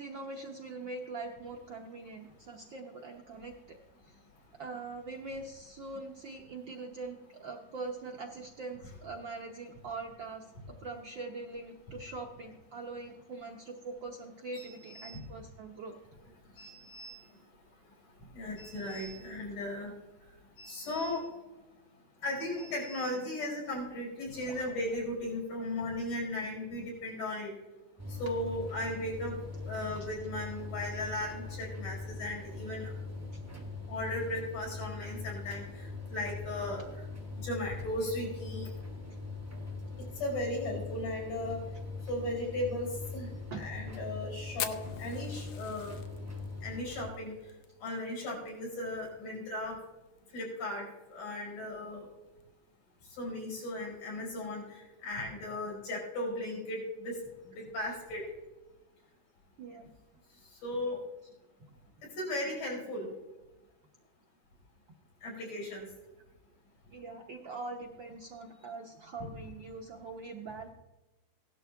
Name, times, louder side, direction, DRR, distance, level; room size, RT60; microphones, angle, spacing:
voice 1, 0.0-3.8 4.0-4.2 4.6-15.9 16.5-16.7 22.6-22.7 24.4-24.7 29.9-30.1 33.3-33.4 43.5-43.6 59.6-59.9 61.6-61.7 66.9-70.7, right 3 dB, 80° right, 1 dB, 1.0 m, -43 dB
voice 2, 14.5-15.2 16.6-17.2 18.3-19.9 20.6-21.3 22.2-27.5 28.2-29.3 29.7-32.9 33.9-36.8 37.4-38.7 40.2-41.6 42.1-43.3 43.6-46.0 46.6-47.3 47.8-49.8 50.3-52.1 53.2-57.2 57.6-58.2 60.6-61.0 62.2-63.1 65.2-65.9, left 1 dB, 85° left, -2 dB, 7.0 m, -36 dB
sound 1, 28.0-47.1, left 3 dB, 10° right, 1.2 m, -42 dB
Fire, 44.6-49.1 49.3-49.4 49.7-49.8 50.2-50.6 51.1-51.2 52.3-52.4, left 10 dB, 70° left, 1.7 m, -41 dB
16.5 x 12.0 x 3.5 m, 1.1 s
omnidirectional pair, 3.5 m